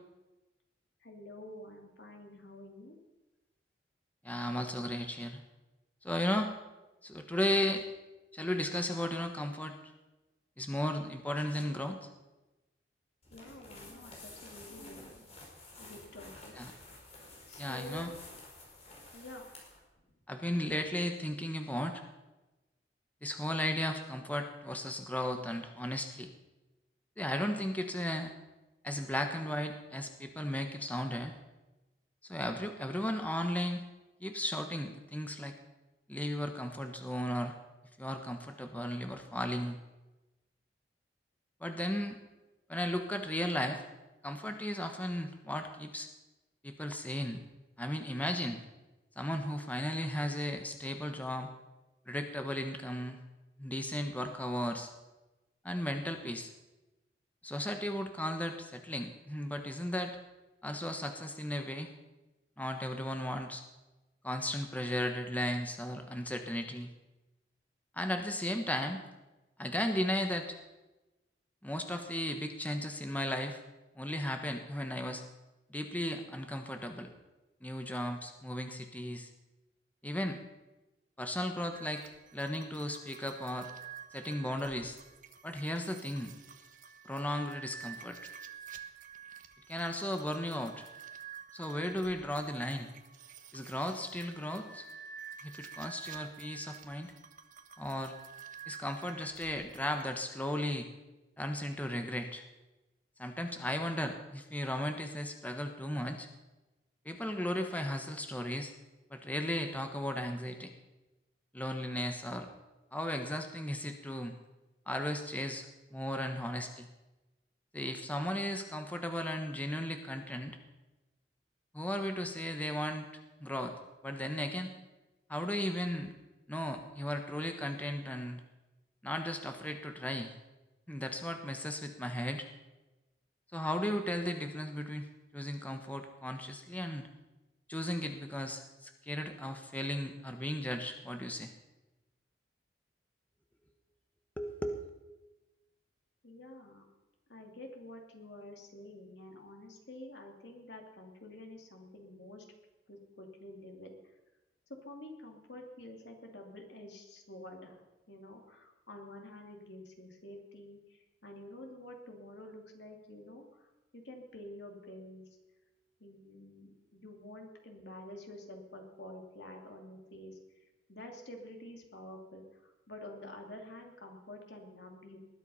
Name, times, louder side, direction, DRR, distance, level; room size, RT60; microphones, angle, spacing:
voice 1, 1.0-3.0 13.3-15.2 15.8-16.5 17.5-18.2 19.1-19.5 146.2-146.9 147.3-152.4 152.9-153.9 154.8-157.8 158.1-165.3 166.0-175.2, left 1 dB, 80° left, 3 dB, 2.7 m, -49 dB
voice 2, 4.2-5.4 6.0-6.5 7.0-7.8 8.3-9.8 10.6-12.1 16.5-16.7 17.6-18.1 20.3-22.0 23.2-26.3 27.2-28.3 28.8-31.3 32.2-33.8 34.2-35.5 36.1-37.5 38.0-39.8 41.6-42.2 42.7-43.8 44.2-46.1 46.6-47.4 47.8-48.6 49.2-51.5 52.1-53.2 53.6-54.9 55.6-56.5 57.4-60.1 60.6-61.9 62.6-63.6 64.2-66.9 67.9-69.0 69.6-70.6 71.6-73.6 74.0-75.2 75.7-77.1 77.6-79.3 80.0-80.4 81.2-83.7 84.1-85.0 85.4-86.3 87.0-88.2 89.7-90.8 91.5-92.9 93.5-94.9 95.4-97.1 97.8-98.1 98.7-100.9 101.4-102.4 103.2-106.3 107.0-108.7 109.1-110.7 111.5-112.5 112.9-114.3 114.9-116.9 117.7-120.6 121.7-123.1 123.4-123.7 124.0-124.7 125.3-126.1 126.5-128.4 129.0-130.3 130.9-132.5 133.5-135.1 135.3-137.1 137.7-141.5 144.4-144.8, left 1 dB, 10° left, 5 dB, 1.2 m, -35 dB
sound 1, 13.2-19.8, left 2 dB, 40° left, 4.6 m, -51 dB
sound 2, 81.7-100.0, right 7 dB, 50° right, 1.3 m, -50 dB
20.0 x 11.5 x 5.6 m, 1.1 s
head